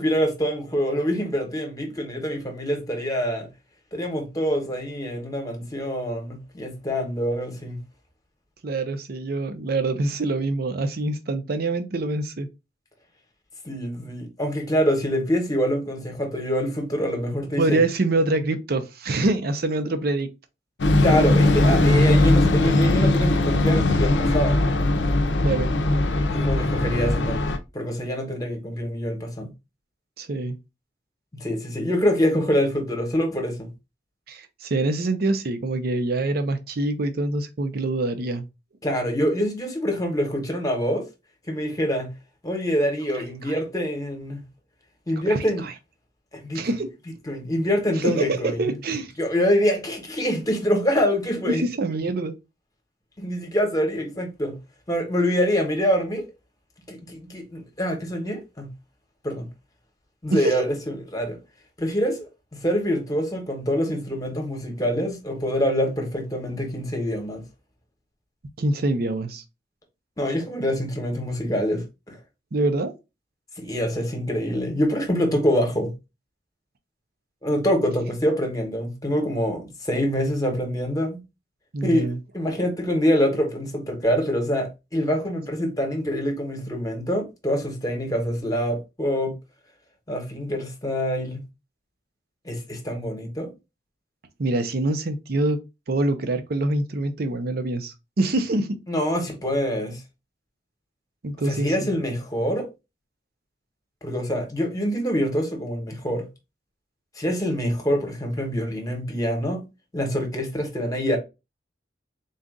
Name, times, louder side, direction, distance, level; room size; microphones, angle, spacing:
voice 1, 0.0-3.5 3.9-7.8 13.6-17.8 21.0-24.6 26.3-29.5 31.3-33.7 38.8-41.1 41.5-42.1 42.4-44.4 45.1-45.7 46.3-46.6 47.3-48.7 49.2-51.6 53.2-54.6 54.9-56.3 56.9-58.7 59.2-59.5 60.2-61.4 61.8-67.4 70.2-72.2 73.6-75.9 77.4-81.2 81.8-89.4 90.1-91.4 92.4-93.5 98.9-100.0 101.5-102.7 104.0-106.3 107.2-109.6 109.9-111.2, equal, 20° left, 1.0 m, -25 dB
voice 2, 8.6-12.5 17.6-20.3 25.4-25.7 30.2-30.6 34.3-38.5 43.5-43.6 45.3-45.7 46.5-46.9 48.0-49.1 51.5-52.4 60.3-60.6 68.6-69.4 72.5-72.9 81.7-82.2 94.4-95.6 95.9-98.8 101.2-101.9, right 2 dB, 55° right, 0.6 m, -25 dB
sound 1, 20.8-27.6, left 2 dB, 75° left, 0.6 m, -20 dB
3.9 x 2.4 x 3.6 m
head